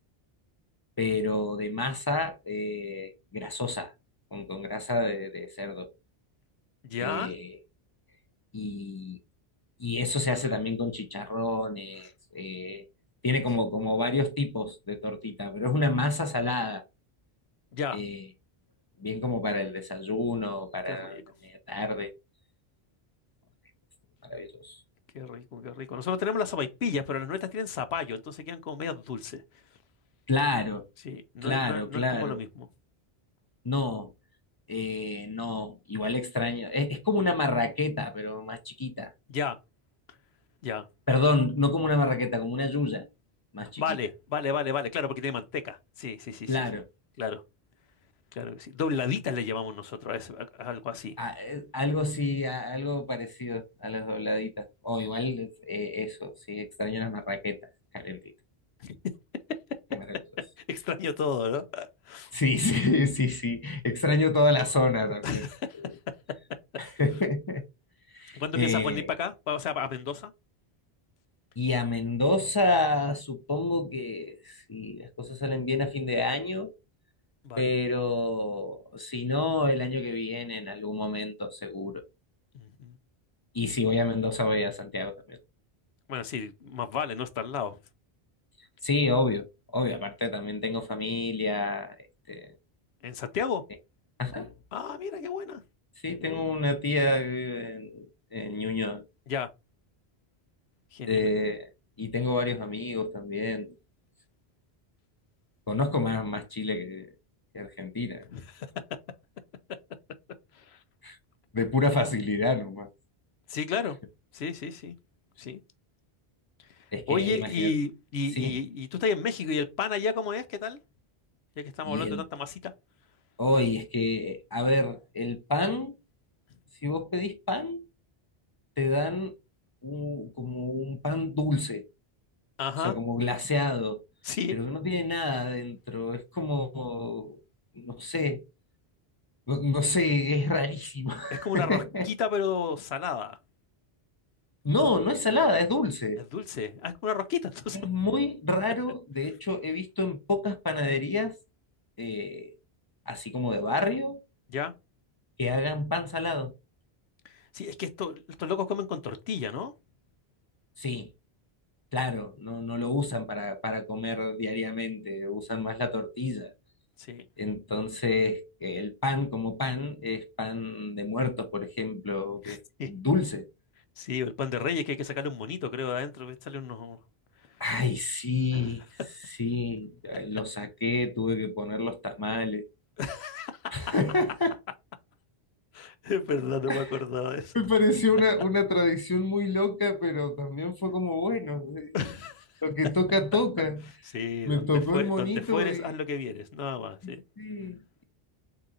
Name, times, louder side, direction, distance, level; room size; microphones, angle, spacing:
voice 1, 1.0-3.9 4.3-5.9 7.0-7.6 8.5-9.2 9.8-12.8 13.2-16.8 17.9-18.2 19.0-22.1 24.2-24.8 30.3-30.9 31.4-32.4 33.6-34.1 34.7-39.1 41.1-43.1 43.5-44.0 46.5-46.9 51.2-57.6 57.9-58.2 59.9-60.2 62.3-65.4 65.8-65.9 66.8-67.6 68.1-69.1 71.6-76.7 77.6-82.0 83.5-85.4 88.8-89.5 89.7-92.0 92.3-92.5 94.2-94.5 96.0-98.1 98.3-99.0 101.1-101.7 102.0-103.7 105.7-107.1 107.5-108.2 111.0-111.2 111.5-112.9 116.9-117.7 118.4-118.6 121.8-122.2 123.4-125.9 126.8-127.8 128.8-129.3 129.8-131.8 132.8-134.0 134.5-137.4 137.8-138.4 139.5-142.1 144.6-146.2 147.8-151.4 152.0-152.5 153.1-154.2 155.4-156.5 160.8-161.1 161.9-166.5 167.4-172.6 172.9-173.4 177.6-178.8 179.4-182.7 183.7-184.6 186.7-186.9 187.5-192.0 192.6-193.9 194.5-195.9 197.0-198.0, left 3 dB, 35° left, 0.4 m, -28 dB
voice 2, 6.8-7.3 17.7-18.0 20.9-21.2 25.1-29.4 31.0-32.7 39.3-39.6 40.6-40.9 43.8-46.6 47.2-47.4 48.3-51.1 58.8-59.0 60.7-62.3 65.2-65.8 68.3-70.3 77.4-77.7 82.5-83.0 86.1-87.8 93.0-93.6 94.7-95.6 96.2-96.4 99.3-99.5 100.9-101.3 108.3-108.7 110.5-110.8 113.5-114.0 114.3-114.9 115.4-115.6 117.1-120.8 121.6-122.7 132.6-132.9 134.2-134.6 141.3-143.4 146.3-147.8 154.5-154.7 157.2-159.7 167.0-167.2 172.4-172.9 174.0-177.0 178.5-178.7 183.0-183.6 185.7-187.5 191.9-192.4 194.1-197.2, left 6 dB, 90° left, 0.9 m, -32 dB
3.9 x 2.8 x 3.6 m
omnidirectional pair, 1.0 m